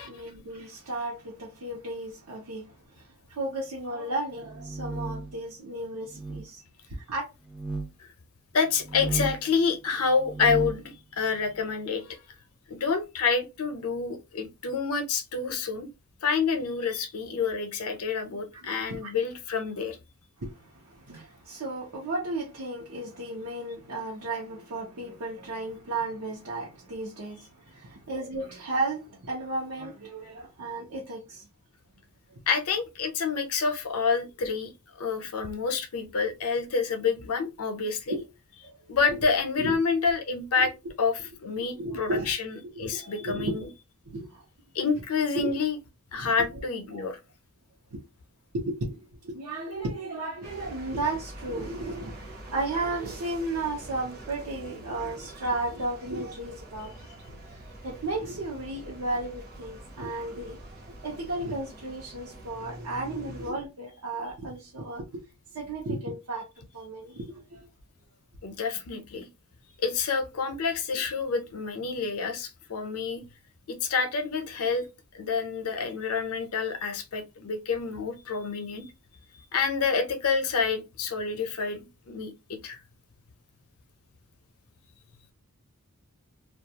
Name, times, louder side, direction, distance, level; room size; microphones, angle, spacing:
voice 1, 0.0-7.2 18.6-19.1 20.4-31.5 32.3-32.4 38.1-38.2 38.6-39.2 39.6-39.8 40.6-40.7 41.6-42.3 42.6-43.7 44.1-44.4 45.3-45.5 46.2-46.6 46.9-47.1 47.9-48.0 48.5-65.2 65.5-66.5 66.7-67.7, right 2 dB, 85° right, 0.8 m, -34 dB
sound 1, 4.4-5.4 6.1-6.5 7.5-7.9 8.8-9.5 10.1-10.9, right 3 dB, 5° right, 0.3 m, -34 dB
voice 2, 8.5-12.2 12.7-15.9 16.2-20.0 32.5-38.2 38.9-40.7 41.0-43.7 44.7-45.8 46.1-47.2 68.4-69.3 69.8-73.2 73.7-74.9 75.1-78.9 79.5-81.8 82.1-82.8, left 5 dB, 75° left, 0.6 m, -28 dB
sound 2, 50.4-63.5, right 1 dB, 45° right, 0.7 m, -45 dB
2.3 x 2.3 x 2.7 m
head